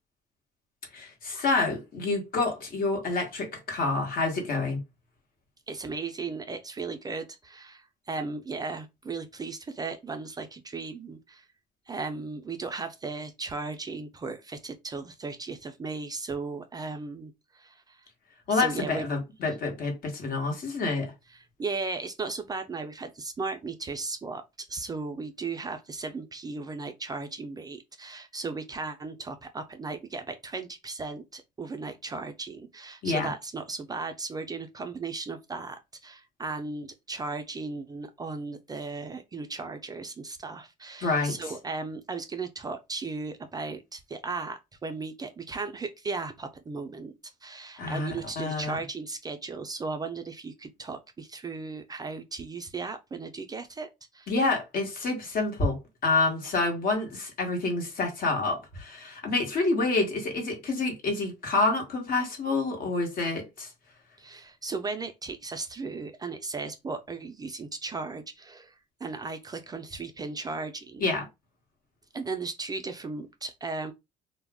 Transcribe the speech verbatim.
So you got your electric car. How's it going? It's amazing. It's really good. Um, yeah, really pleased with it. Runs like a dream. Um, we don't have the charging port fitted till the thirtieth of May, so um, Well, so that's a yeah, bit of we're a bit, bit, bit, bit of an arse, isn't it? yeah, it's not so bad now. We've had the smart meters swapped, so we do have the seven p overnight charging rate, so we can top it up at night. We get about twenty percent overnight charging, so Yeah. that's not so bad. So we're doing a combination of that and charging on the you know chargers and stuff. Right. So um, I was going to talk to you about the app. When we get we can't hook the app up at the moment, um, you know, to do the Uh, charging schedule. So I wondered if you could talk me through how to use the app when I do get it. yeah, it's super simple. Um, so once everything's set up, I mean, it's really weird. Is it is it because is your car not compatible or is it? So when it takes us through and it says, what are you using to charge? And I click on three pin charging. Yeah. And then there's two different um,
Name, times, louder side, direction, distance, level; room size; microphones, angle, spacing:
voice 1, 0.9-4.8 18.5-21.1 33.0-33.3 41.0-41.4 47.8-48.8 54.3-63.7 71.0-71.2, left 3 dB, 60° left, 1.1 m, -28 dB
voice 2, 5.7-11.5 11.9-18.1 18.5-19.1 21.3-47.1 47.4-54.3 64.2-71.0 72.1-73.9, right 4 dB, 25° right, 0.3 m, -36 dB
2.3 x 2.0 x 3.4 m
cardioid pair, 110°, 17 cm